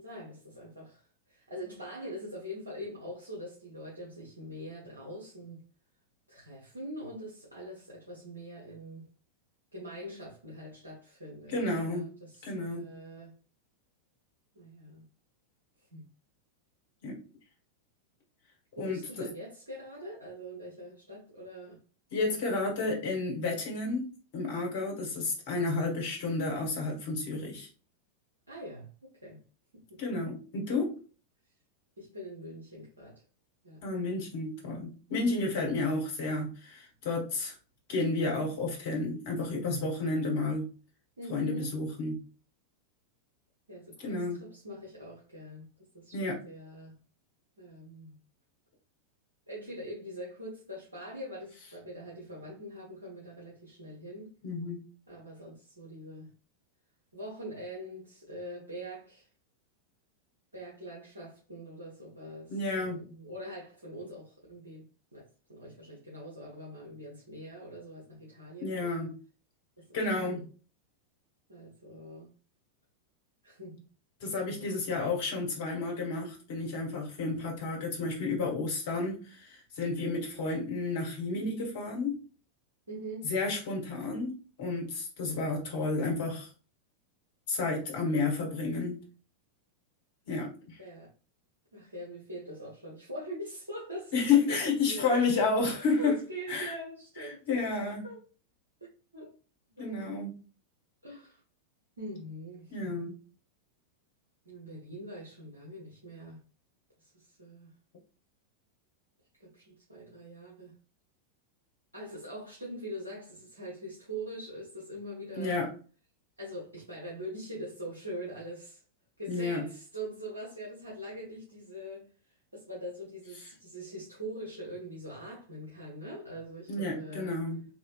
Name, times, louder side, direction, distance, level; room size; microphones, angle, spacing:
voice 1, 0.0-5.6 6.3-9.1 9.7-13.3 14.5-15.1 15.9-16.1 18.7-21.8 22.3-22.5 28.5-29.4 29.7-30.1 32.0-33.2 33.6-33.8 35.7-35.8 41.2-41.7 43.7-45.7 45.9-46.9 47.6-48.2 49.5-54.3 55.1-56.3 57.1-59.3 60.5-69.1 69.8-70.5 71.5-72.3 73.4-73.8 74.6-74.9 82.9-83.3 90.8-91.1 91.7-95.3 96.0-97.7 98.0-98.2 98.8-99.3 99.7-100.2 101.0-101.4 102.0-102.8 104.4-106.4 107.0-107.7 109.4-110.7 111.9-115.6 116.4-118.8 119.2-127.4, equal, 80° right, 0.9 m, -43 dB
voice 2, 11.5-12.1 12.4-12.9 17.0-17.2 18.8-19.3 22.1-27.7 30.0-31.0 33.8-37.5 37.9-40.7 41.3-42.2 44.0-44.4 46.1-46.4 54.4-54.9 62.5-63.1 68.6-69.2 69.9-70.4 74.2-82.2 83.2-86.5 87.5-89.0 90.2-90.8 94.1-96.2 96.5-96.7 97.2-98.1 99.8-100.3 102.7-103.2 115.3-115.7 119.3-119.7 126.7-127.6, left 3 dB, 50° left, 1.3 m, -31 dB
3.1 x 3.0 x 2.4 m
figure-of-eight pair, 90°, 0 cm